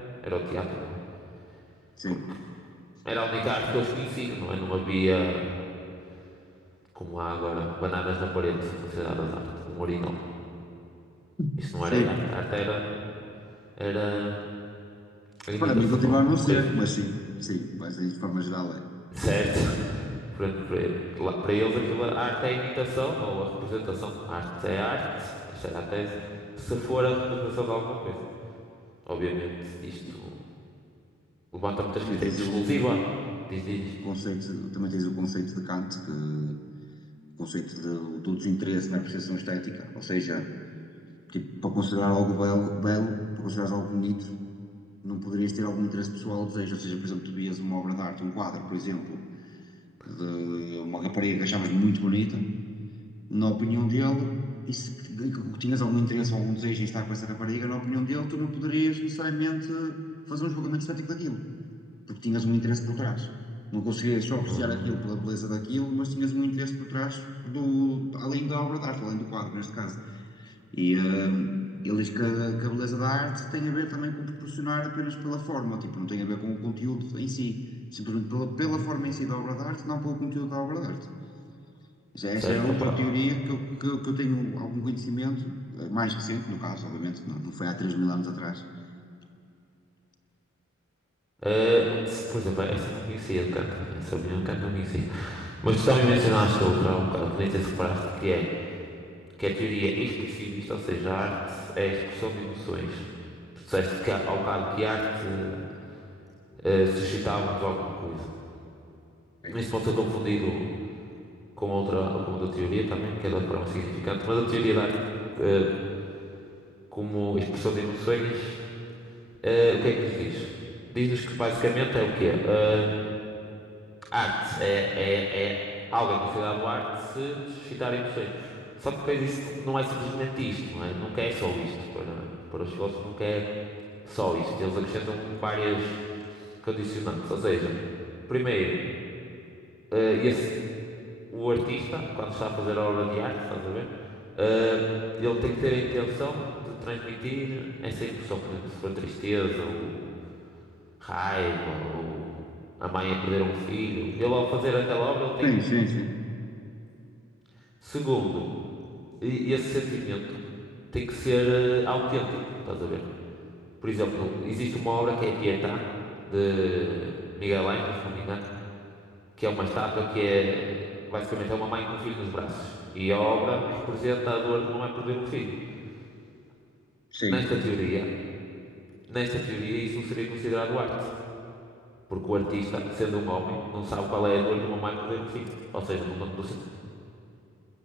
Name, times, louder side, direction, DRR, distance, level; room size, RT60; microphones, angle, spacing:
voice 1, 0.2-1.0 2.1-2.2 3.0-5.6 6.9-9.4 9.6-10.2 11.7-12.8 13.8-14.3 15.5-15.7 16.0-16.1 16.5-16.6 19.1-20.9 21.2-26.1 26.6-28.1 29.1-30.3 31.5-33.0 33.5-33.9 50.0-50.1 64.4-64.8 78.7-78.9 82.4-82.9 91.4-98.8 99.4-103.0 103.6-105.6 106.6-108.3 109.5-110.6 111.6-114.9 115.4-115.7 116.9-118.6 119.4-120.5 120.9-123.1 124.1-125.5 125.9-132.2 132.5-133.4 134.1-136.0 136.3-137.7 138.3-138.7 139.9-140.7 141.3-143.8 144.4-150.0 151.0-152.3 152.8-155.5 157.8-158.5 159.2-160.4 160.9-162.4 162.6-163.0 163.8-165.8 166.3-168.4 169.4-170.6 171.1-175.5 177.3-178.1 179.1-181.1 182.1-185.4 185.7-186.6, equal, ahead, -2 dB, 2.8 m, -28 dB
voice 2, 15.6-17.1 17.4-18.8 30.1-30.2 32.0-32.8 34.0-36.6 37.4-40.5 41.3-44.3 45.0-49.2 50.1-52.4 53.3-54.3 54.7-60.0 60.3-61.4 62.1-63.3 63.7-69.9 70.4-71.5 71.8-77.6 77.9-81.0 82.1-88.6 109.4-109.5 155.4-156.1 173.7-173.8 177.1-177.4, left 1 dB, 20° left, 6 dB, 1.7 m, -29 dB
28.0 x 21.5 x 9.0 m, 2.7 s
head